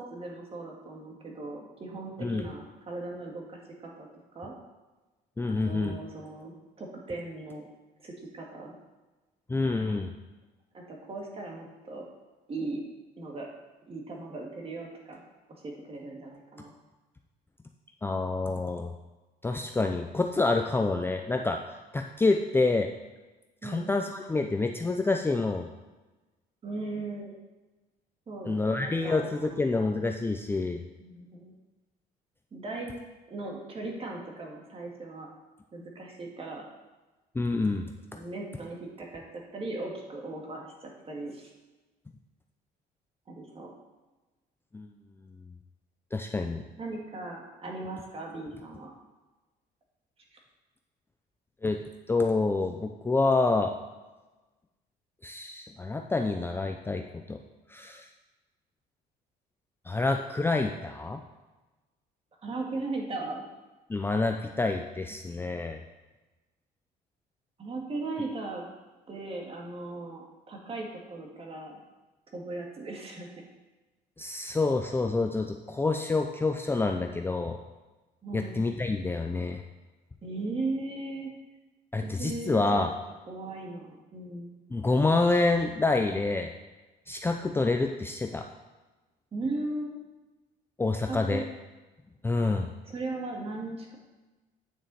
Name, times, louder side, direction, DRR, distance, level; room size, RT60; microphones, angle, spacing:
voice 1, 0.0-4.1 4.3-4.5 5.5-7.6 8.0-8.7 10.7-12.0 12.5-12.8 13.2-13.5 13.9-15.2 15.5-16.7 23.6-23.9 26.6-27.4 28.3-29.6 31.0-31.5 32.5-32.9 33.3-35.3 35.7-36.6 38.1-41.5 43.3-43.7 46.8-48.9 50.3-50.4 62.4-63.4 67.6-68.6 69.1-71.8 72.3-73.4 78.2-78.6 80.2-81.3 82.0-82.8 83.3-84.5 89.3-90.0 91.1-91.4 92.8-94.0, right 2 dB, 35° right, -1 dB, 2.1 m, -38 dB
voice 2, 5.4-6.0 9.5-10.1 18.0-18.9 19.4-22.9 23.6-25.7 28.5-30.8 37.3-37.9 44.7-44.9 46.1-46.6 51.6-53.7 55.2-57.4 57.7-58.1 59.9-61.2 63.9-65.8 74.2-77.6 78.3-79.6 81.9-82.9 84.7-86.5 87.1-88.5 90.8-91.4 92.2-92.7, left 3 dB, 15° left, 4 dB, 0.5 m, -27 dB
9.2 x 6.2 x 4.2 m, 1.2 s
cardioid pair, 110°, 17 cm